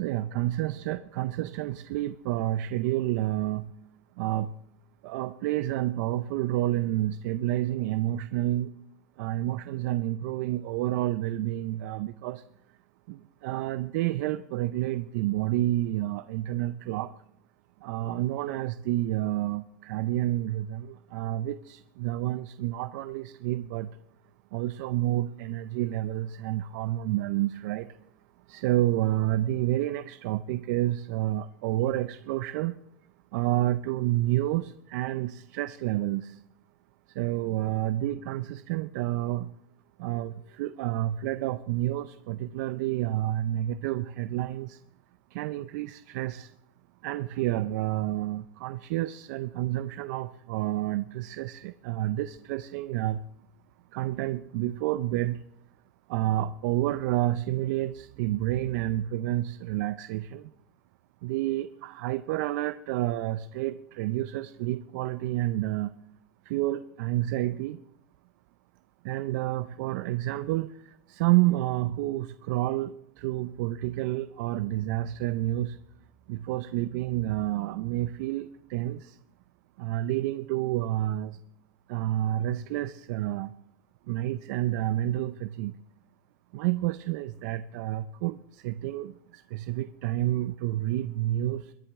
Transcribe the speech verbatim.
So yeah, consistent consistent sleep uh, schedule uh, uh, uh, plays a powerful role in stabilizing emotional uh, emotions and improving overall well-being uh, because uh, they help regulate the body uh, internal clock uh, known as the uh, circadian rhythm, uh, which governs not only sleep but also mood, energy levels, and hormone balance. Right. So uh, the very next topic is uh, overexposure uh, to news and stress levels. So uh, the consistent uh, uh, fl- uh, flood of news, particularly uh, negative headlines, can increase stress and fear. Uh, conscious and consumption of uh, distress, uh, distressing uh, content before bed uh, over uh, stimulates the brain and prevents relaxation. The hyper-alert uh, state reduces sleep quality and uh, fuel anxiety. And uh, for example, some uh, who scroll through political or disaster news before sleeping uh, may feel tense, uh, leading to uh, uh, restless uh, nights and uh, mental fatigue. My question is that uh, could setting specific time to read news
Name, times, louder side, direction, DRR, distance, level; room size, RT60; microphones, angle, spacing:
voice 1, 0.0-3.7 4.2-4.5 5.0-8.8 9.2-12.4 13.1-17.1 17.8-24.0 24.5-27.9 28.5-32.8 33.3-36.4 37.1-39.5 40.0-44.8 45.3-46.5 47.0-53.2 53.9-55.4 56.1-60.5 61.2-66.0 66.4-67.8 69.0-75.8 76.3-79.2 79.8-81.4 81.9-83.5 84.1-85.8 86.5-91.7, right 15 dB, 65° right, 13 dB, 0.5 m, -29 dB
22.5 x 10.0 x 3.6 m, 0.76 s
supercardioid pair, 115°, 10 cm